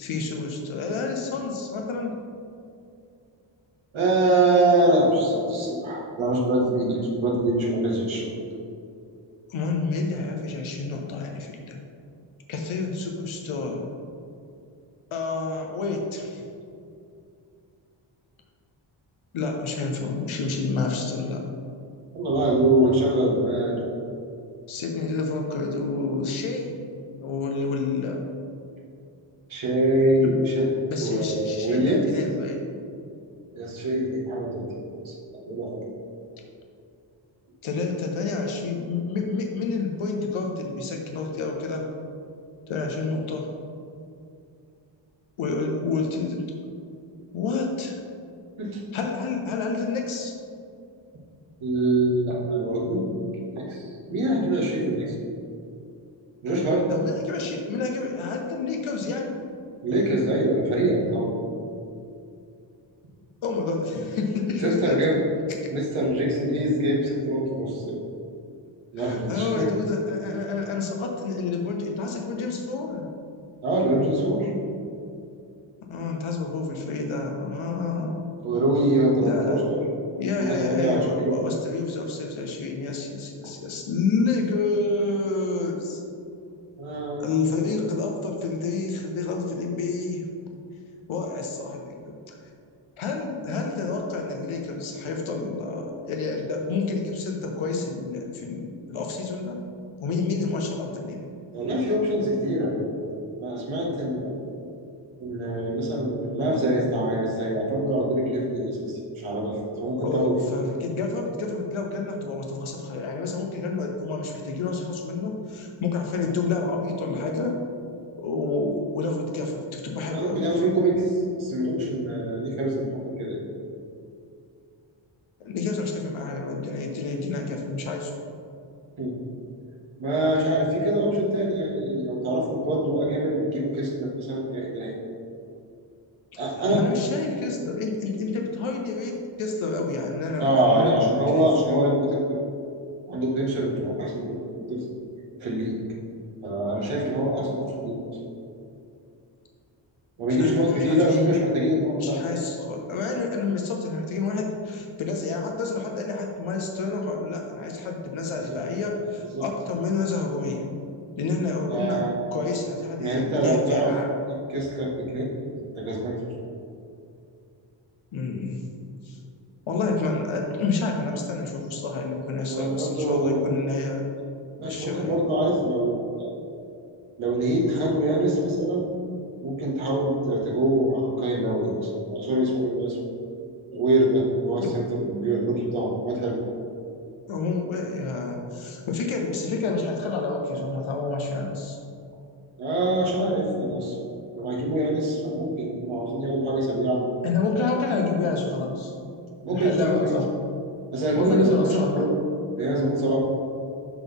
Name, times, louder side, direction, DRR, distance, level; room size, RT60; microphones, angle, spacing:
voice 1, 0.0-2.2 9.5-11.8 12.5-13.9 15.1-16.4 19.3-21.4 24.7-26.9 27.2-28.2 30.2-30.4 30.9-32.6 37.6-41.9 42.7-43.5 45.4-46.5 47.3-48.0 48.9-50.3 56.9-59.4 63.4-65.0 69.0-73.1 75.9-78.2 79.2-79.6 80.2-86.0 87.2-90.3 91.1-92.4 93.0-99.6 100.0-101.3 110.0-117.6 118.2-120.6 125.4-128.1 136.3-141.5 150.4-151.3 152.0-160.7 161.2-164.1 168.1-168.6 169.0-169.2 169.7-174.1 174.6-175.2 184.6-184.8 187.3-191.8 197.2-198.9 199.5-200.3 201.1-202.1, left 4 dB, 85° left, 1 dB, 0.9 m, -29 dB
voice 2, 3.9-8.4 22.1-23.8 29.5-30.7 31.0-32.1 33.5-34.7 35.1-35.2 35.5-35.8 48.6-48.8 51.6-53.1 53.4-53.8 54.1-55.1 56.4-56.9 59.8-61.3 64.6-65.2 65.7-68.0 68.9-69.6 73.6-74.5 78.4-79.8 80.3-81.4 86.8-87.3 101.5-104.4 105.2-110.4 120.1-122.9 123.2-123.4 129.0-129.2 130.0-134.9 136.4-136.8 140.4-142.2 143.1-144.4 144.7-144.8 145.4-145.8 146.4-148.1 150.2-152.2 158.5-158.6 159.3-159.4 161.7-162.1 163.0-163.9 164.5-165.3 165.6-166.2 172.5-173.6 174.6-176.3 177.2-178.9 179.4-183.0 183.7-186.4 192.6-194.1 194.4-197.0 199.4-200.1 200.9-202.1 202.6-203.2, right 1 dB, 85° right, -3 dB, 1.8 m, -24 dB
12.0 x 4.1 x 3.6 m, 2.5 s
wide cardioid pair, 130°, 47 cm